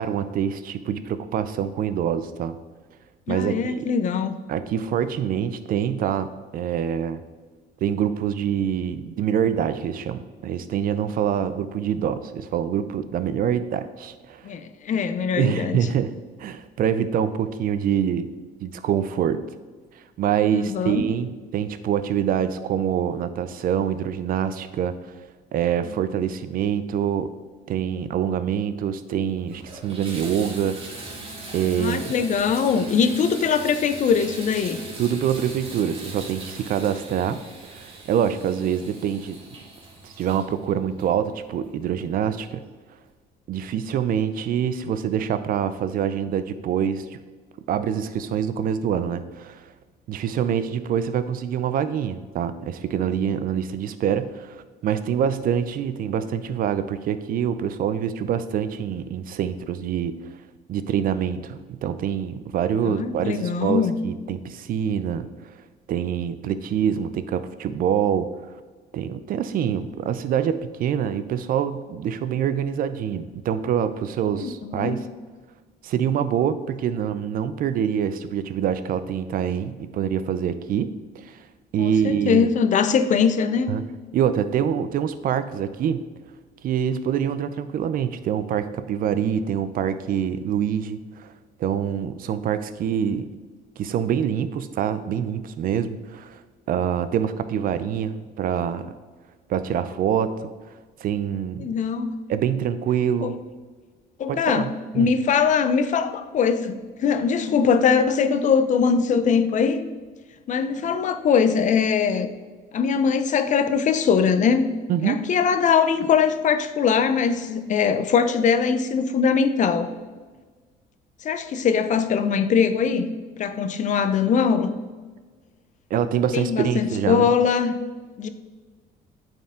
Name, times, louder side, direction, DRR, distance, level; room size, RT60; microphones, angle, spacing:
voice 1, 0.0-2.6 3.3-3.7 4.5-7.2 7.8-14.4 15.4-16.1 16.4-18.3 18.6-19.4 20.2-25.2 25.5-27.3 27.7-30.8 31.0-31.2 31.5-32.1 35.0-39.4 40.0-42.6 43.5-47.2 47.7-49.7 50.1-60.2 60.7-65.3 65.9-68.6 68.9-75.1 75.8-81.4 81.7-82.5 83.7-83.9 84.1-86.0 86.6-91.3 91.6-93.3 93.8-96.4 96.7-98.9 99.5-100.5 101.0-101.7 102.3-103.4 104.3-105.1 114.9-115.2 125.9-127.3, right 8 dB, 55° right, 12 dB, 0.5 m, -25 dB
voice 2, 3.3-4.3 14.4-15.8 20.5-21.0 31.8-34.8 62.9-64.0 74.4-75.0 81.8-83.7 101.6-102.1 103.2-103.3 104.2-109.8 110.5-112.3 112.7-114.7 115.0-119.9 121.2-123.1 123.4-124.7 126.3-127.8 128.2-128.3, left 6 dB, 50° left, 11 dB, 0.6 m, -21 dB
Water tap faucet / Bathtub (filling or washing), 28.8-28.9 29.4-41.8 42.4-42.5 43.0-43.1, right 2 dB, 35° right, 1.8 m, -40 dB
8.9 x 4.5 x 3.7 m, 1.4 s
cardioid pair, 110°, 17 cm